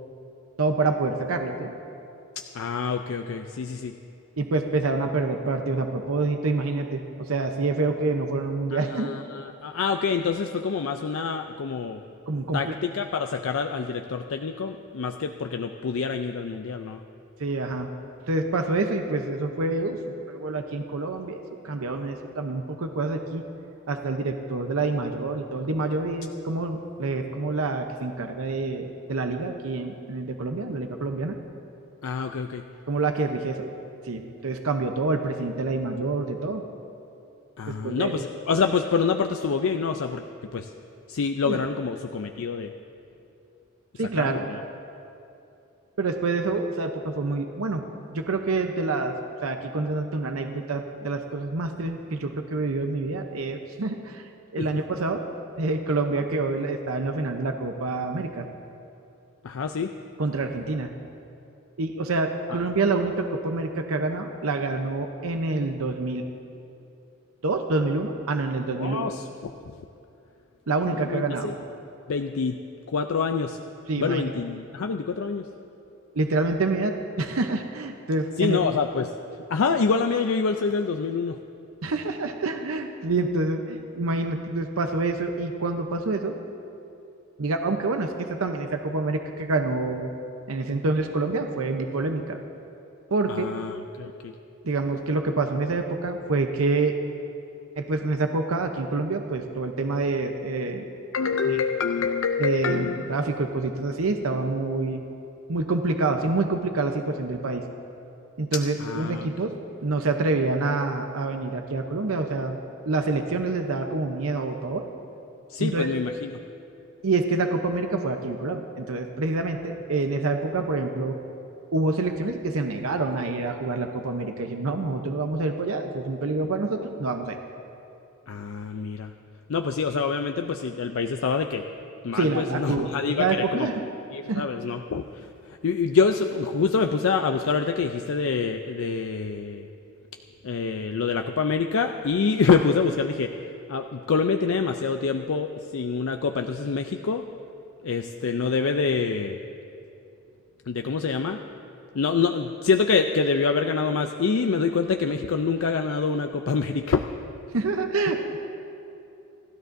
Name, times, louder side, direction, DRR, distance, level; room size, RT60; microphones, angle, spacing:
voice 1, 0.6-1.7 4.4-9.1 12.3-12.7 17.4-17.9 18.3-23.4 23.9-31.4 32.9-33.7 34.0-36.6 37.7-38.1 41.4-41.6 44.0-44.4 46.0-47.8 48.1-49.1 49.4-55.2 55.6-58.5 60.2-60.9 61.8-66.3 67.4-69.1 70.7-71.5 73.9-74.3 76.1-78.6 81.8-86.3 87.4-90.1 90.5-92.4 93.1-93.5 94.6-96.9 97.8-100.8 101.5-101.6 102.4-105.0 105.5-107.6 108.4-109.5 109.8-112.6 112.9-114.8 115.6-115.9 117.0-121.1 121.7-127.4 132.1-133.8 134.3-134.5 157.5-158.4, right 3 dB, 85° right, 5 dB, 0.8 m, -27 dB
voice 2, 2.5-3.9 8.7-12.0 12.5-17.0 32.0-32.6 37.6-40.2 40.5-40.7 41.1-42.7 44.2-44.6 54.6-54.7 59.4-59.9 62.5-62.6 68.8-69.7 70.9-71.5 72.1-72.6 72.9-73.6 74.0-75.5 78.4-79.1 79.5-81.4 93.3-94.3 101.1-103.1 108.8-109.3 115.5-116.3 128.3-129.1 129.5-131.6 132.0-133.7 134.1-139.7 140.4-143.4 143.7-147.2 147.8-149.4 150.7-151.4 151.9-157.0, left 5 dB, 75° left, 5 dB, 0.4 m, -26 dB
28.5 x 12.5 x 2.6 m, 2.7 s
head